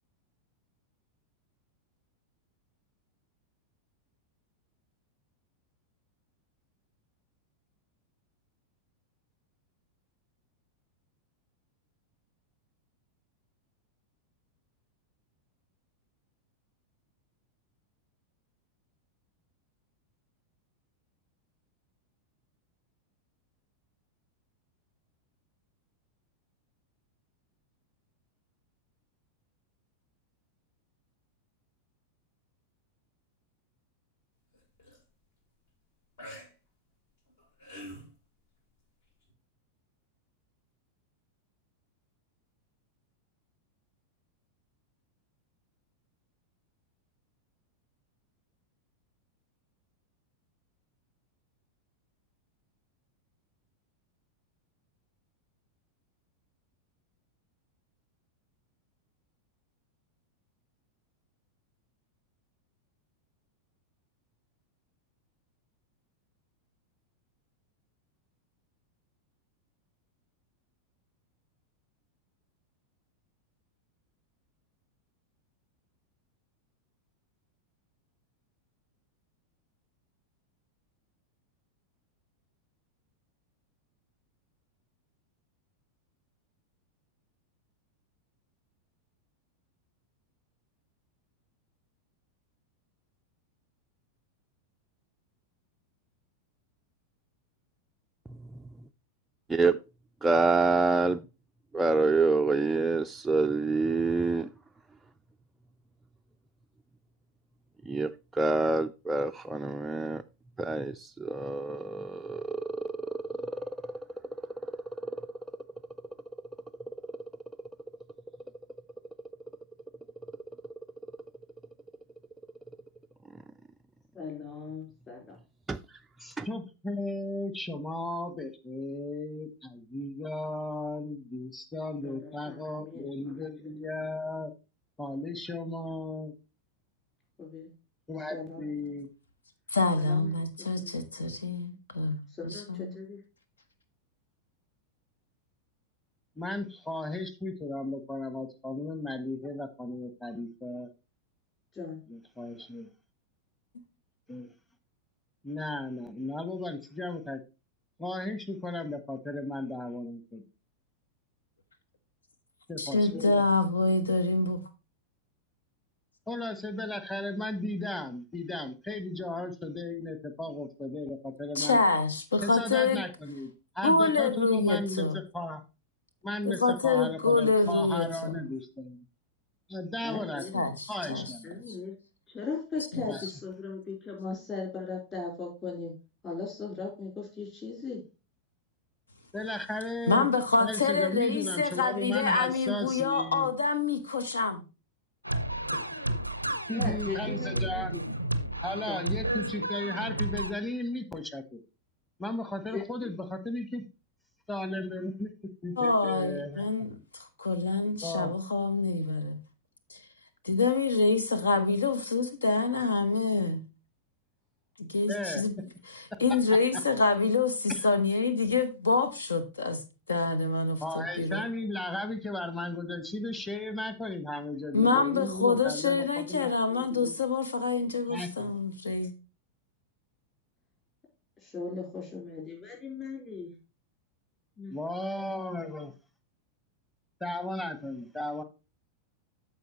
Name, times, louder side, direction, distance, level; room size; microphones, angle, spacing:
sound 1, 34.5-35.0 36.2-36.5 37.3-38.1 39.3-39.4, equal, 55° left, 2.1 m, -45 dB
voice 1, 100.2-101.2 101.7-104.5 107.9-110.2 110.6-113.6 115.0-115.1 125.7-125.8 126.4-126.5, right 3 dB, 10° right, 0.3 m, -27 dB
voice 2, 124.1-125.4 132.0-133.5 133.8-133.9 137.4-137.7 138.3-138.7 140.0-140.3 140.8-140.9 142.3-143.2 151.7-152.0 163.1-163.4 180.0-180.5 181.4-182.0 182.3-185.9 186.2-188.0 196.7-198.0 198.9-199.0 202.7-203.1 224.8-225.1 231.4-233.6 234.6-234.8, left 4 dB, 25° left, 3.9 m, -38 dB
voice 3, 126.2-134.5 135.0-136.3 138.1-139.1 146.4-150.9 152.1-152.9 154.3-154.5 155.4-157.4 158.0-160.4 162.7-163.4 166.3-171.8 172.4-175.6 176.2-179.0 179.7-181.6 183.1-183.2 189.3-190.3 190.6-193.5 196.7-198.0 198.6-201.6 202.2-203.8 204.5-205.3 205.6-206.7 208.0-208.3 215.1-215.4 220.8-227.2 228.1-228.5 234.7-235.9 237.2-238.4, left 2 dB, 10° left, 1.1 m, -36 dB
voice 4, 139.7-143.0 162.8-164.6 171.5-173.0 173.8-175.2 176.4-178.5 180.5-181.3 181.7-181.8 182.9-183.1 190.1-194.6 205.8-209.4 209.9-210.0 210.4-213.6 214.8-215.6 215.9-219.8 220.1-221.4 224.7-229.1, left 4 dB, 75° left, 1.0 m, -27 dB
sound 2, 195.2-200.5, right 1 dB, 90° right, 0.5 m, -32 dB
13.5 x 4.7 x 3.0 m
figure-of-eight pair, 90°, 0 cm